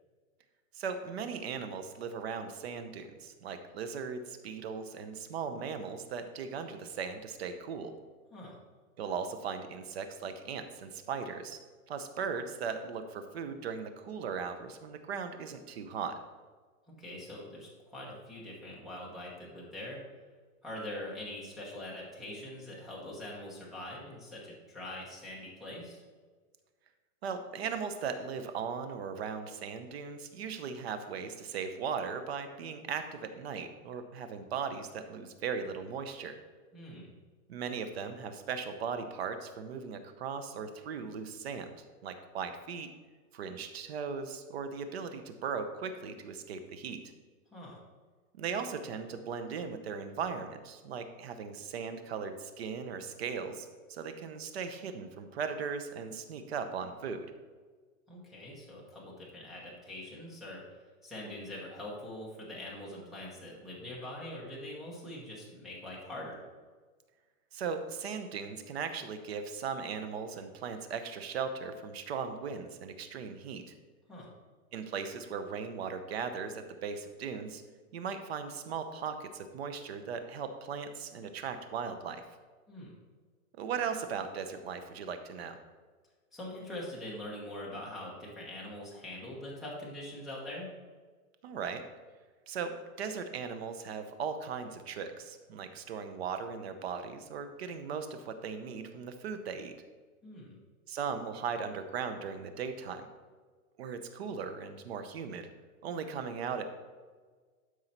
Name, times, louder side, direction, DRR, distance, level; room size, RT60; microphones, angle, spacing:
voice 1, 0.7-7.9 9.0-11.6 11.9-16.2 27.2-36.4 37.5-42.9 43.3-47.0 48.3-57.3 67.5-73.7 74.7-77.6 77.9-82.2 83.6-85.6 91.4-91.8 92.5-99.7 100.9-103.1 103.8-105.5 105.8-106.6, right 6 dB, 45° right, 8 dB, 0.9 m, -38 dB
voice 2, 16.8-20.0 20.6-26.0 36.7-37.1 47.5-47.8 58.1-66.4 74.1-74.3 82.7-82.9 86.3-90.7 100.2-100.6, left 1 dB, ahead, -7 dB, 1.0 m, -43 dB
12.0 x 4.7 x 4.3 m, 1.5 s
supercardioid pair, 170°, 43 cm